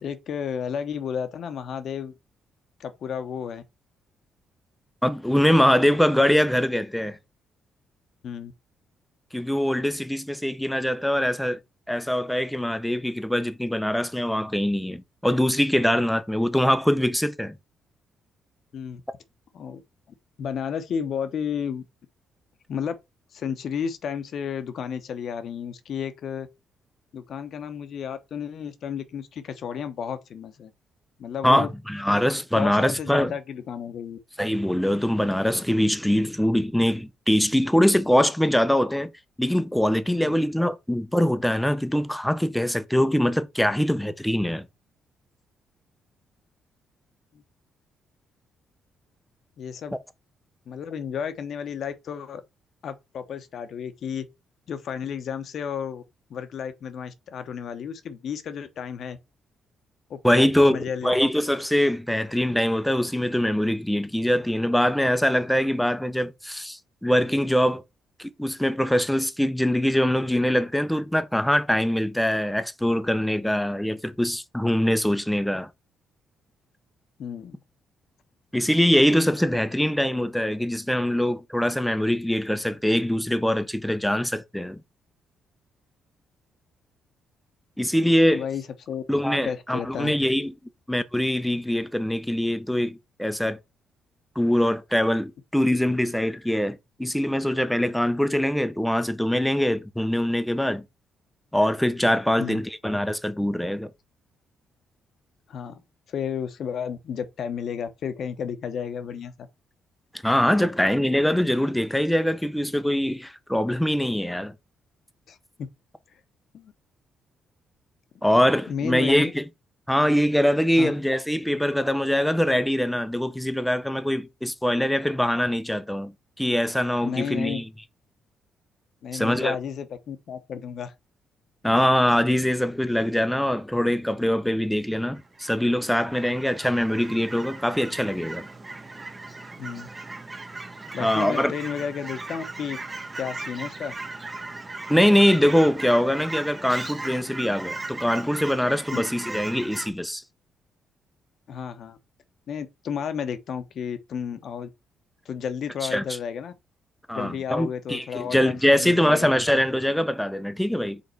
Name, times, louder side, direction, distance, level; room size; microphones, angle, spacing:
voice 1, 0.0-2.1 2.8-3.6 8.2-8.5 18.7-19.0 19.5-19.8 20.4-21.8 22.7-22.9 23.3-26.5 27.1-30.7 31.2-31.7 32.5-34.2 40.2-40.4 47.3-47.4 49.6-49.9 50.7-52.4 52.8-54.3 54.7-56.0 56.3-59.2 60.1-61.2 77.2-77.6 88.3-89.0 89.4-90.3 102.4-102.6 105.5-105.8 106.1-109.3 115.3-115.4 116.5-116.7 118.7-119.3 120.8-120.9 127.0-127.7 129.0-130.9 136.3-136.4 139.6-139.9 140.9-142.8 143.2-143.9 148.9-149.0 151.5-152.0 152.5-154.7 155.2-156.5 157.1-159.3, left 7 dB, 65° left, 1.0 m, -32 dB
voice 2, 5.0-7.2 9.3-11.6 11.9-17.5 31.4-33.3 34.4-39.1 39.4-44.6 60.2-67.8 68.2-75.7 78.5-84.8 87.8-88.4 89.1-90.5 90.9-93.6 94.4-100.8 101.5-103.9 110.2-114.5 118.2-119.4 119.9-126.1 126.4-127.7 129.1-129.6 131.6-138.4 141.0-141.5 144.9-150.2 155.9-156.0 157.1-161.0, equal, 5° left, 0.8 m, -23 dB
Fowl / Chirp tweet, 135.2-149.9, right 2 dB, 25° right, 1.1 m, -37 dB
5.3 x 3.9 x 4.5 m
cardioid pair, 90°, 0 cm